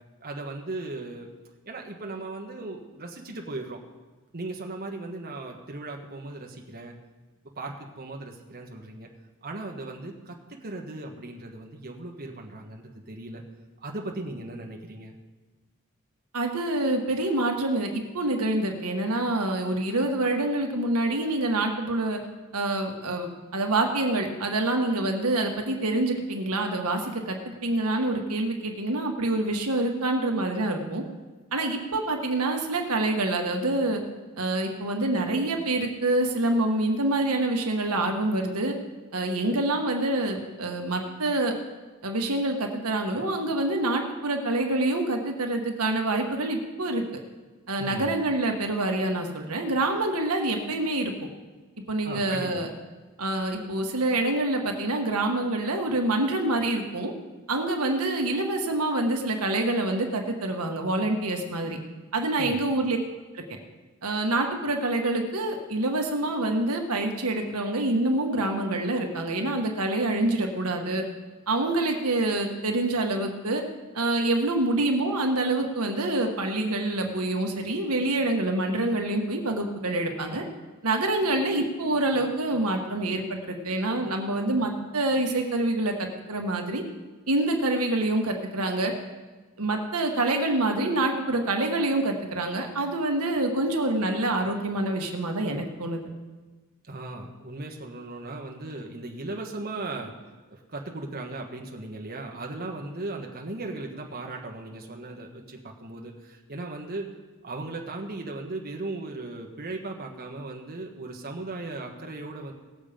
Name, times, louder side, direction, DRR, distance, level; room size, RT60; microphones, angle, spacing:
voice 1, 0.2-1.3 1.7-3.8 4.3-6.9 7.5-9.1 9.4-13.4 13.8-15.2 47.8-48.2 52.0-52.6 62.4-62.6 96.8-100.1 100.5-107.1 107.4-112.5, right 2 dB, 45° right, 1 dB, 1.4 m, -37 dB
voice 2, 16.3-22.2 22.5-31.0 31.5-34.0 34.4-38.7 39.1-41.5 42.0-47.0 47.7-51.1 51.9-52.7 53.2-57.1 57.5-61.8 62.1-63.0 63.3-63.4 64.0-71.0 71.5-73.6 73.9-80.4 80.8-86.8 87.3-88.9 89.6-96.0, right 2 dB, 85° right, 3 dB, 1.6 m, -26 dB
19.0 x 7.3 x 5.2 m, 1.3 s
head